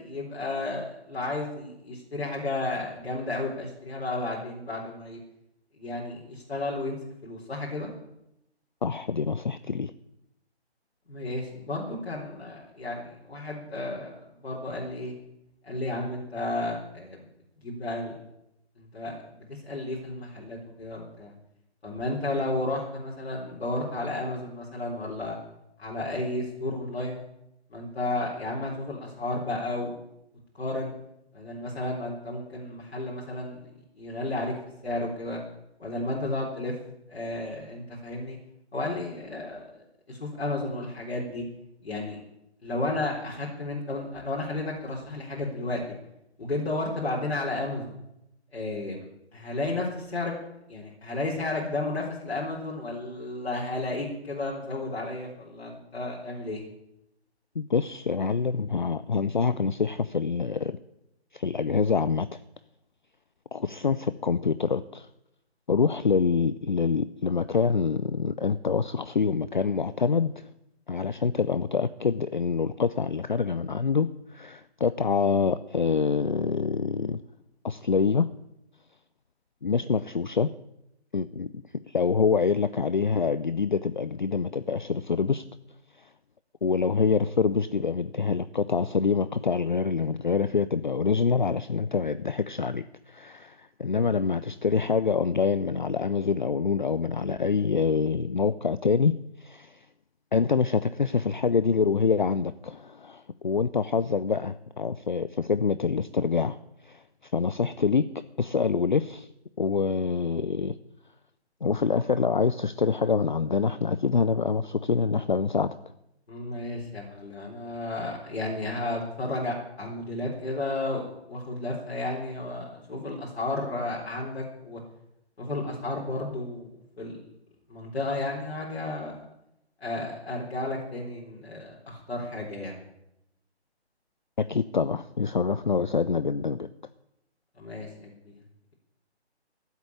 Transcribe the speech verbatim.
يبقى لو عايز يشتري حاجة جامدة أوي يبقى يشتريها بقى بعدين بعد ما ي... يعني يشتغل ويمسك فلوس، صح كده؟ صح، دي نصيحتي ليه. ماشي. برضو كان آه، يعني واحد آه، برضو قال لي ايه، قال لي يا عم انت آه، بتجيب بقى، انت بتسأل ليه في المحلات وكده وبتاع. طب ما انت لو رحت مثلا دورت على امازون مثلا ولا على اي ستور اونلاين، ما انت يا عم هتشوف الاسعار بقى و- وتقارن. بدل مثلا ما انت ممكن محل مثلا يغلي عليك في السعر وكده، بدل ما انت تقعد تلف. اه انت فاهمني. هو قال لي اه شوف امازون والحاجات دي. يعني لو انا اخدت من لو, لو انا خليتك ترشح لي حاجه دلوقتي وجيت دورت بعدين على امازون، آه، هلاقي نفس السعر؟ يعني هلاقي سعرك ده منافس لأمازون، ولا هلاقيك كده مزود عليا، ولا انت هتعمل ايه؟ بص يا معلم، ه- هنصحك نصيحة في ال- في الأجهزة عامة، خصوصا في الكمبيوترات. روح لل... لل... لمكان انت واثق فيه ومكان معتمد، علشان تبقى متأكد انه القطع اللي خارجة من عنده قطعة آه، أصلية، مش مغشوشة. م- م- لو هو قايل لك عليها جديدة تبقى جديدة، ما تبقاش ريفربشت. ولو هي ريفربشت يبقى مديها لك قطعة سليمة، قطع الغيار اللي متغيرة فيها تبقى اوريجينال علشان انت ما يضحكش عليك. انما لما هتشتري حاجة اونلاين من على امازون او نون او من على اي موقع تاني، انت مش هتكتشف الحاجة دي غير وهي عندك، وانت وحظك بقى في في خدمة الاسترجاع. فنصيحتي ليك اسأل ولف و... وفي الاخر لو عايز تشتري حاجة من عندنا، احنا اكيد هنبقى مبسوطين ان احنا بنساعدك. ماشي يا معلم. انا يعني هتفرج ع- على الموديلات كده واخد لفة، يعني واشوف الاسعار عندك واشوف الاسعار برضو في المنطقة، يعني وهاجي أ- ارجع لك تاني إن اختار حاجة يعني. اكيد طبعا، يشرفنا ويسعدنا جدا جدا. ماشي يا كبير.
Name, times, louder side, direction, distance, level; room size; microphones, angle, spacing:
voice 1, 0.0-5.2 5.8-7.9 11.1-15.1 15.6-17.3 17.6-18.2 18.8-19.2 19.5-21.3 21.8-25.4 25.8-27.2 27.7-29.9 30.6-30.9 31.3-33.6 34.0-34.5 34.8-35.4 35.8-36.7 37.1-38.4 38.7-39.6 40.1-41.4 41.8-42.2 42.6-46.0 46.4-48.0 48.5-49.1 49.3-50.3 50.7-56.6 116.3-124.8 125.4-126.7 127.0-127.2 127.7-129.3 129.8-132.8 137.6-138.3, left 2 dB, 65° left, 3.9 m, -32 dB
voice 2, 8.8-9.9 57.6-60.8 61.3-62.4 63.5-65.1 65.7-70.5 70.9-77.2 77.6-78.3 79.6-80.5 81.1-85.5 86.6-99.1 99.4-99.9 100.3-106.6 106.8-108.1 108.4-109.3 109.6-110.7 111.6-115.8 134.4-136.7, left 5 dB, 45° left, 0.5 m, -26 dB
14.0 x 8.2 x 9.5 m
figure-of-eight pair, 165°, 34 cm